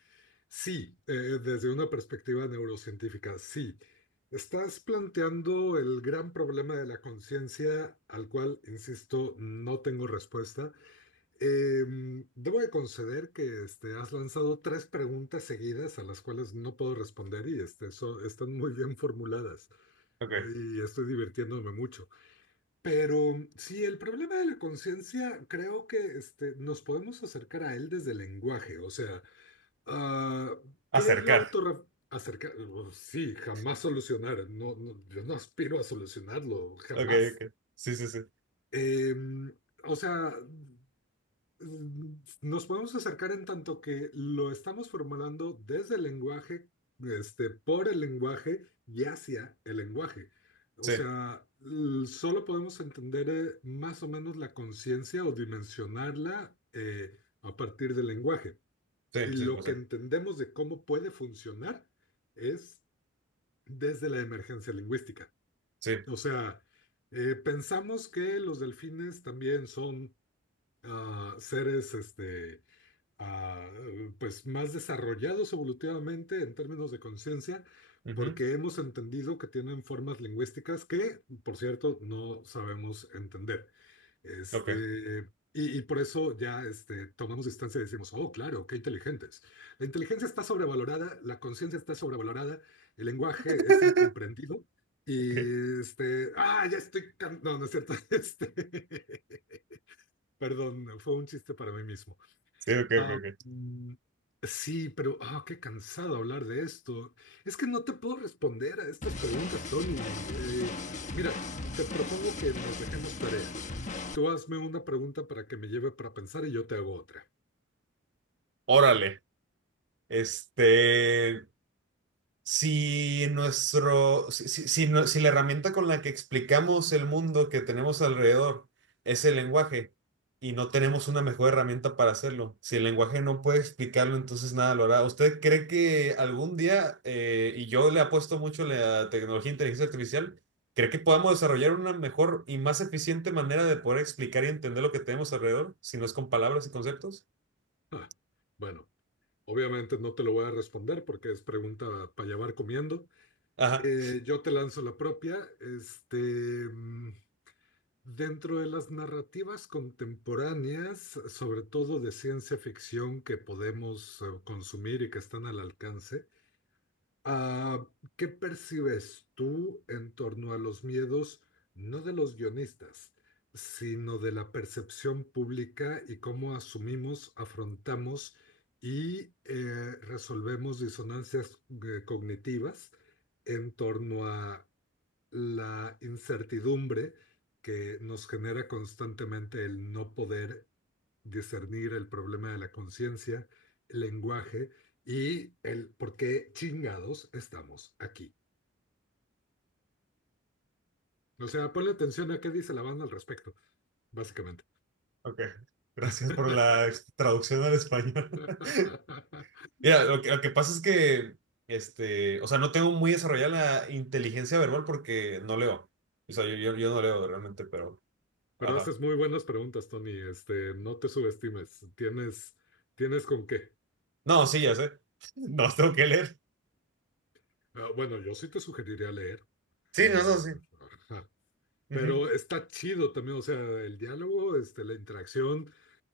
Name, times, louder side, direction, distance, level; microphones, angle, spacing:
voice 1, 0.5-3.8 4.3-11.0 11.4-19.6 20.3-22.4 22.8-29.5 29.9-31.8 32.1-37.2 38.7-39.6 39.8-40.8 41.6-46.7 47.0-50.3 50.8-57.2 57.4-58.6 59.2-61.8 62.4-62.7 63.7-65.3 66.1-66.6 67.1-70.1 70.8-72.6 73.2-85.3 85.5-94.6 95.1-99.6 100.4-102.0 103.0-103.2 103.4-104.0 104.4-113.5 114.1-117.2 147.9-148.1 148.6-148.8 149.5-153.1 153.8-157.2 158.0-166.2 167.2-167.9 168.2-171.4 171.8-173.0 173.5-178.3 178.8-182.9 183.5-184.6 185.3-187.2 187.6-190.6 191.2-193.5 193.9-194.7 195.0-198.3 201.4-203.4 204.1-204.6 206.0-206.8 208.4-209.7 218.6-222.5 223.0-223.7 227.7-229.4 230.0-230.4 230.8-231.3 231.9-235.7, left 1 dB, 65° left, 3.3 m, -34 dB
voice 2, 30.9-31.4 37.0-37.4 37.8-38.3 50.8-51.0 59.1-59.3 65.8-66.0 78.1-78.3 84.5-84.8 93.5-94.1 95.4-95.5 102.7-103.3 118.7-119.2 120.1-121.4 122.5-128.6 129.1-129.9 130.4-140.3 140.8-147.2 153.6-153.8 205.2-205.6 206.0-208.9 209.8-211.3 211.7-215.8 216.3-217.9 218.6-218.9 224.3-225.0 225.4-226.3 229.9-230.6 231.9-232.1, right 4 dB, 60° right, 0.8 m, -26 dB
sound 1, 109.0-114.2, left 3 dB, 35° left, 1.3 m, -37 dB
head